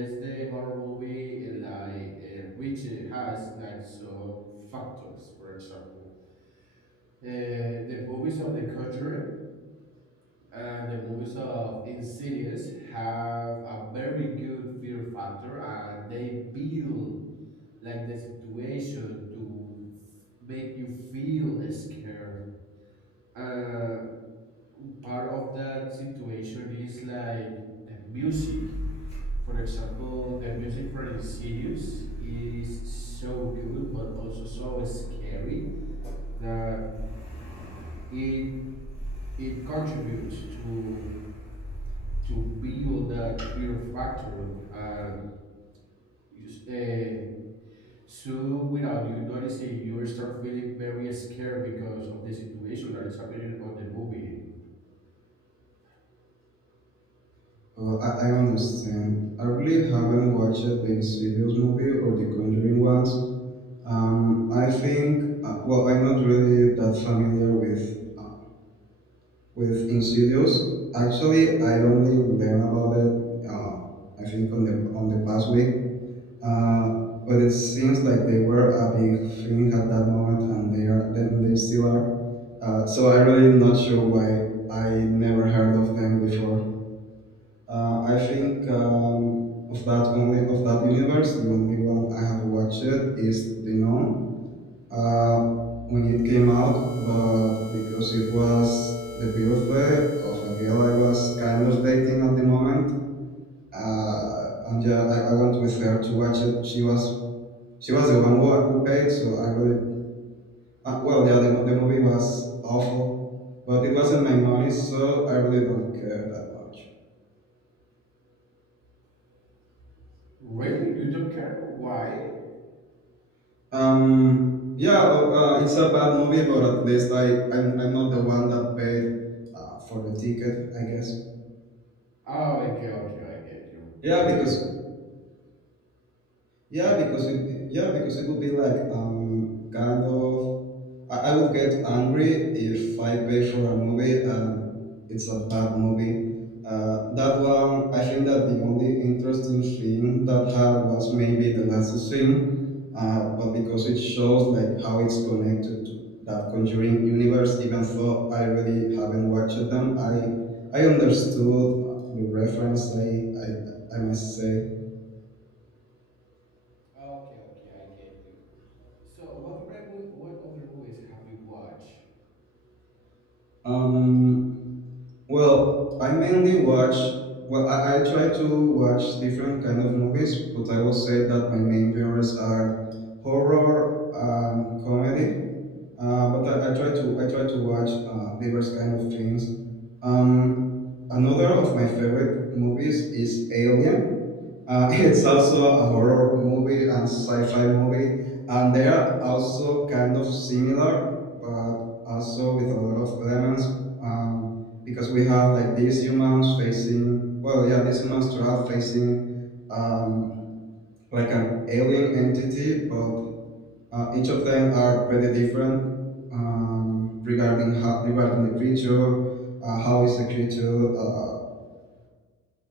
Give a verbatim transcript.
the horror movie uh, like uh, which has like some factors. For example, uh, the movies of The Conjuring and the movies of Insidious have a very good fear factor, and they build like the situation to make you feel scared. Uh, Part of that situation is like the music. For example, the music for Insidious is so good, but also so scary that it it contributes to to build that fear factor. And uh, so without you noticing, you start feeling very scared because of the situation that is happening on the movie. Uh, I, I understand. I really haven't watched the Insidious movie or the Conjuring ones. Um, I think, uh, well, I'm not really that familiar with uh, with Insidious. Actually, I only learned about it. Uh, I think on the on the past week. Uh, but it seems like they were a big thing at that moment, and they are then they still are. Uh, so I really not sure why I never heard of them before. Uh, I think um, of that only of that universe, the only one I have watched it is The Nun. Uh, when it came out, but because it was the birthday of a girl I was kind of dating at the moment, uh, and yeah, I, I went with her to watch it. She was she was the one who, who paid, so I really uh, well, yeah, the, the movie was awful, but it wasn't my money, so I really don't care that much. Really, you don't care? Why? Um, yeah, uh, uh, it's a bad movie, but at least I I'm, I'm not the one that paid uh, for the ticket, I guess. Oh, okay, okay, I get you. Yeah, because yeah, because it yeah because it would be like um kind of I, I would get angry if I pay for a movie and it's a bad movie. Uh, that one, I think that the only interesting thing that had was maybe the last scene, uh, but because it shows like how it's connected to that Conjuring universe, even though I really haven't watched them, I I understood the reference. I I, I must say. Okay, okay, I get you. So, what other mo- what other movies have you watched? Um, well, I mainly watch. Well, I, I try to watch different kind of movies, but I will say that my main genres are horror and comedy. Uh, but I, I try to I try to watch uh, diverse kind of things. Um, Another of my favorite movies is Alien. Uh, it's also a horror movie and sci-fi movie, and they are also kind of similar, but also with a lot of elements. Um, because we have like these humans facing, well, yeah, these humans are facing um, like an alien entity, but uh, each of them are pretty different um, regarding how regarding the creature, uh, how is the creature. Uh,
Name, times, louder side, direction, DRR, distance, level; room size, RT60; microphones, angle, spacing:
voice 1, 0.0-4.4 4.7-6.0 7.2-9.3 10.5-17.1 17.8-19.8 20.4-22.4 23.3-24.1 24.7-27.6 27.8-28.6 29.4-35.7 36.3-36.8 38.1-38.5 39.4-41.1 42.2-45.2 46.3-47.3 47.8-54.3 120.4-122.4 132.2-134.5 136.8-137.0 166.9-168.3 169.1-172.0, right 1 dB, 85° right, -6 dB, 1.1 m, -33 dB
Car, 28.3-45.2, equal, 20° left, 1.0 m, -36 dB
voice 2, 57.8-59.1 59.4-63.1 63.8-65.2 65.4-67.9 68.2-68.3 69.5-70.6 70.9-73.8 74.2-75.7 76.4-76.9 77.3-82.0 82.6-84.4 84.7-86.6 87.7-89.4 89.7-94.1 94.9-95.4 95.9-102.8 103.7-107.1 107.8-109.8 110.8-113.1 113.6-116.8 123.7-124.4 124.8-129.0 129.5-131.1 134.0-134.6 136.7-139.5 139.7-140.4 141.1-144.6 145.1-146.1 146.6-152.4 152.9-160.3 160.7-163.5 163.9-164.6 173.6-174.4 175.3-175.6 176.0-177.1 177.5-182.7 183.2-183.8 184.1-185.3 186.0-189.5 190.0-190.5 191.1-194.0 194.7-198.1 198.5-201.0 201.4-201.7 202.0-203.7 204.0-204.4 204.9-209.2 209.7-210.3 211.1-213.1 213.9-215.8 216.3-219.1 219.6-221.4, right 2 dB, 30° right, -5 dB, 1.4 m, -22 dB
sound 1, 96.1-102.2, left 1 dB, 80° left, 0.5 m, -39 dB
3.0 x 2.5 x 3.1 m, 1.4 s
cardioid pair, 90°, 30 cm